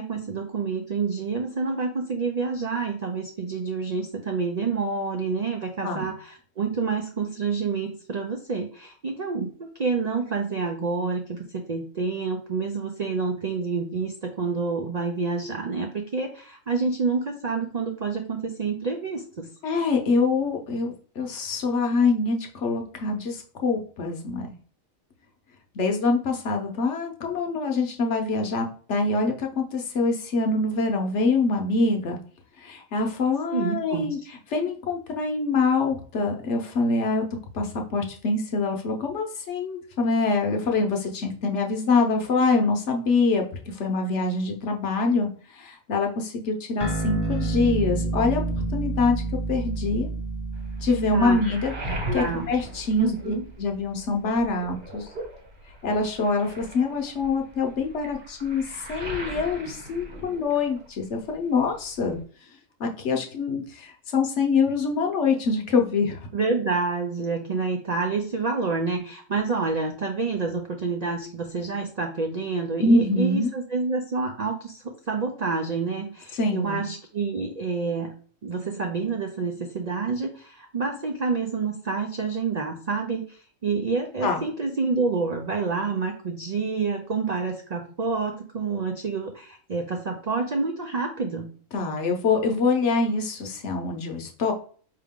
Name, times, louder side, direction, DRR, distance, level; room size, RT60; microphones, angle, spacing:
voice 1, 0.0-19.5 33.5-34.1 51.1-51.4 52.1-52.5 53.0-53.4 66.3-78.1 78.4-91.5, right 4 dB, 75° right, 2 dB, 0.3 m, -28 dB
voice 2, 19.6-24.5 25.7-32.2 32.6-34.2 34.5-37.2 37.5-49.2 49.5-50.1 50.8-51.7 52.1-55.1 55.8-58.6 58.9-62.2 62.8-66.3 72.8-73.5 76.3-76.9 84.2-84.4 91.7-94.5, left 3 dB, 60° left, 3 dB, 1.0 m, -25 dB
sound 1, 46.8-53.6, right 2 dB, 15° left, 0.8 m, -30 dB
Waves surf, 50.5-53.7 54.1-61.0 61.3-62.2, equal, 40° right, 1.4 m, -38 dB
4.8 x 2.9 x 3.5 m, 0.44 s
omnidirectional pair, 1.4 m